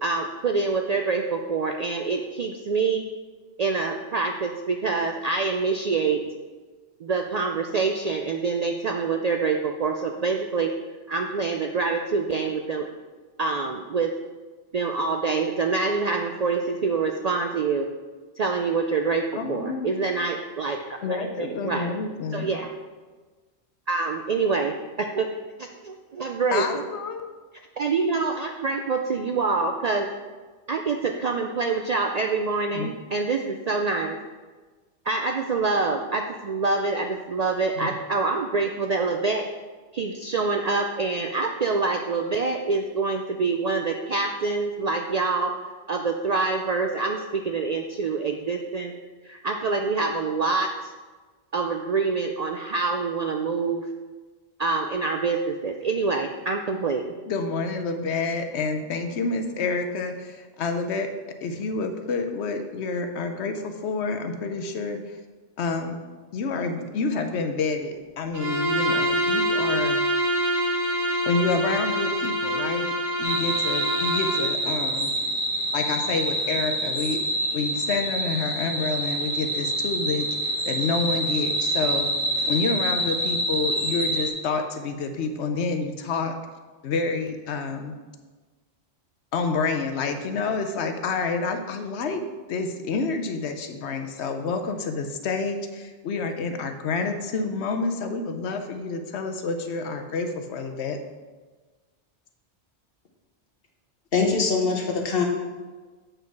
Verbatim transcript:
um, put in what they're grateful for, and it keeps me in a practice because I initiate the conversation, and then they tell me what they're grateful for. So basically, I'm playing the gratitude game with them, um, with them all day. So imagine having forty-six people respond to you, telling you what you're grateful for. Isn't that not like amazing? Right. So yeah. Um. Anyway, I'm grateful, and you know, I'm grateful to you all because I get to come and play with y'all every morning, and this is so nice. I, I just love, I just love it. I just love it. I, oh, I'm grateful that Lavette keeps showing up, and I feel like Lavette is going to be one of the captains, like y'all, of the Thriveverse. I'm speaking it into existence. I feel like we have a lot of agreement on how we want to move um, in our businesses. Anyway, I'm complete. Good morning, Lavette, and thank you, Miss Erica. Uh, Lavette, if you would put what you are grateful for, I'm pretty sure um, you are. You have been vetted. I mean, you know, you are. When you're around good people, right? You get to. You get to. Um, like I say with Erica, we we stand under her umbrella and we get this tutelage that no one gets. So when you're around good people, you're just thought to be good people, and then you talk very. Um, on brand, like, you know, it's like, all right, I, I like this energy that she brings. So welcome to the stage. We are in our gratitude moment, so we would love for you to tell us what you are grateful for, Lavette. Thank you so much for the comment.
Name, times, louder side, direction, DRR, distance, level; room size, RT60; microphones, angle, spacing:
voice 1, 0.0-3.1 3.6-6.2 7.0-10.7 11.1-12.9 13.4-14.1 14.7-17.9 18.4-20.8 21.1-21.9 22.3-22.7 23.9-25.3 25.6-26.8 27.8-30.1 30.7-34.2 35.1-39.5 39.9-45.5 45.9-48.9 49.2-50.9 51.5-53.9 54.6-57.1, right 4 dB, 60° right, 3 dB, 0.4 m, -26 dB
voice 2, 19.3-19.9 21.0-22.6 26.5-27.3 32.7-32.9 37.8-37.9 57.3-61.1 61.4-65.2 65.6-66.0 66.3-70.0 71.2-75.1 75.7-77.2 77.5-82.1 82.5-86.4 86.8-88.0 89.3-92.2 92.5-101.0, left 4 dB, 75° left, 7 dB, 0.9 m, -28 dB
Bowed string instrument, 68.3-74.5, equal, 40° right, 1.1 m, -25 dB
sound 1, 73.2-84.3, right 1 dB, 15° left, 1.6 m, -27 dB
voice 3, 104.1-105.2, left 4 dB, 55° left, 1 dB, 1.3 m, -23 dB
7.6 x 4.9 x 4.6 m, 1.3 s
omnidirectional pair, 1.2 m